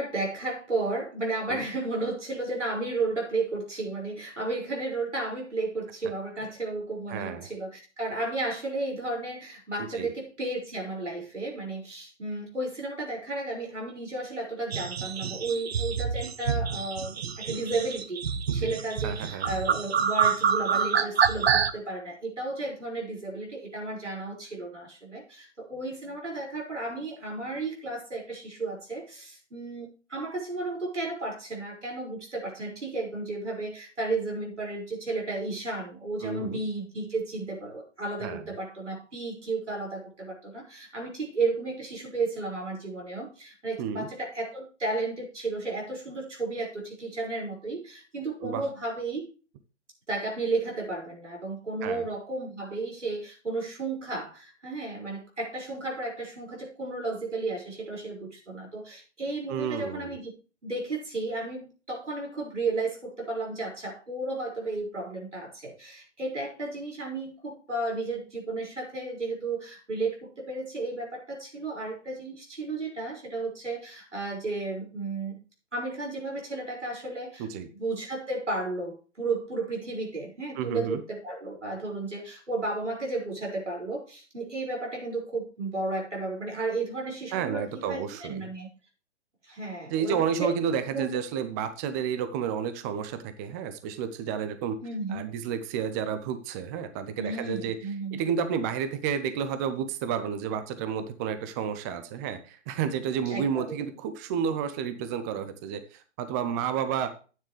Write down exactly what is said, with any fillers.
দেখার পর মানে আমার মনে হচ্ছিল যে না আমি রোলটা প্লে করছি। মানে আমি এখানে রোলটা আমি প্লে করছি। আমার কাছে ওরকম মনে হ্যাঁ, হচ্ছিল। কারণ আমি আসলে এই ধরনের জি। বাচ্চাদেরকে পেয়েছি আমার লাইফে। মানে উম ওই সিনেমাটা দেখার আগে আমি আমি নিজেও আসলে এতটা জানতাম না। ওই ওইটা যে একটা আ একটা ডিসেবিলিটি ছেলেটা যে হ্যাঁ, হ্যাঁ, হ্যাঁ। আ আ ওয়ার্ড গুলা বা লেটারস গুলো ধরতে পারে না। এটাও যে এক ধরনের ডিসেবিলিটি এটা আমার জানাও ছিল না আসলে। তো ওই সিনেমাটা দেখার পর আমি আমারই ক্লাসে একটা শিশু আছে। উম আমার কাছে মনে হতো কেন পারছে না? কেন বুঝতে পারছে না? ঠিক একদম যেভাবে তার জমিন পারের যে ছেলেটা ঈশান, ও যেমন হুম, বি, ডি কে চিনতে পার আলাদা হ্যাঁ, করতে পারত না। পি, কিউ কে আলাদা করতে পারত না। আমি ঠিক এরকমই একটা শিশু পেয়েছিলাম আমার জীবনেও। মানে হুম, বাচ্চাটা এত ট্যালেন্টেড ছিল, সে এত সুন্দর ছবি আঁকত ঠিক ঈশানের মতোই। কিন্তু বাহ! কোনভাবেই তাকে আপনি লেখাতে পারবেন না এবং কোন হ্যাঁ, রকমভাবেই সে কোন সংখ্যা, হ্যাঁ? মানে একটা সংখ্যার পর একটা সংখ্যা যে chronologically আসে সেটাও সে বুঝত না। তো এই মুভিটা যখন হুম, আমি দি দেখেছি আমি তখন আমি খুব রিয়ালাইজ করতে পারলাম যে আচ্ছা ওরও হয়তোবা এই প্রবলেমটা আছে। এটা একটা জিনিস আমি খুব আ নিজের জীবনের সাথে যেহেতু রিলেট করতে পেরেছি এই ব্যাপারটা ছিল। আরেকটা জিনিস ছিল যেটা সেটা হচ্ছে আ যে উম আমির খান যেভাবে ছেলেটাকে আসলে জি। বোঝাতে পারল পুরো, পুরো পৃথিবীতে, হ্যাঁ? হু, হু, তুলে হু। ধরতে পারল বা ধরুন যে ওর বাবা-মাকে যে বোঝাতে পারল, এই ব্যাপারটা কিন্তু খুব বড় একটা ব্যাপার। মানে আর এই ধরনের হ্যাঁ, না শিশুগুলোর এটা কি তো হয় জানেন? অবশ্যই। মানে হ্যাঁ, যে এই যে ওরা অনেক সময় কিন্তু দেখা যায় যে আসলে বাচ্চাদের এই রকমের অনেক সমস্যা থাকে, হ্যাঁ? স্পেশালি হচ্ছে যারা এরকম হুম, আ হুম, ডিসলেক্সিয়া যারা ভুগছে, হ্যাঁ? তাদেরকে দেখা যায় হুম, যে হুম, হুম, এটা কিন্তু আপনি বাইরে থেকে দেখলে হয়তোবা বুঝতে পারবেন না যে বাচ্চাটার মধ্যে কোনো একটা সমস্যা আছে, হ্যাঁ? যেটা যে মুভির মধ্যে একদমই। কিন্তু খুব সুন্দরভাবে আসলে রিপ্রেজেন্ট করা হয়েছে যে হয়তোবা মা-বাবা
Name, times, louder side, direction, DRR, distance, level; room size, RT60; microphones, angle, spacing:
voice 1, 0.0-18.2 18.5-49.3 50.1-60.3 60.6-75.4 75.7-77.5 77.8-88.7 89.4-90.5 90.9-91.2 94.8-95.2 97.2-98.2 103.3-103.8, right 3 dB, 85° right, -1 dB, 5.7 m, -33 dB
voice 2, 7.1-7.5 9.9-10.1 18.6-18.7 19.0-19.5 36.2-36.6 38.2-38.4 43.8-44.1 48.4-48.6 51.8-52.0 59.5-60.1 77.4-77.7 80.6-81.0 87.3-88.5 89.9-94.8 95.1-97.7 98.1-107.1, right 7 dB, 15° right, 10 dB, 0.5 m, -31 dB
sound 1, 14.7-21.7, right 7 dB, 60° right, 1.0 m, -27 dB
12.0 x 9.3 x 3.3 m, 0.36 s
figure-of-eight pair, 130°, 35 cm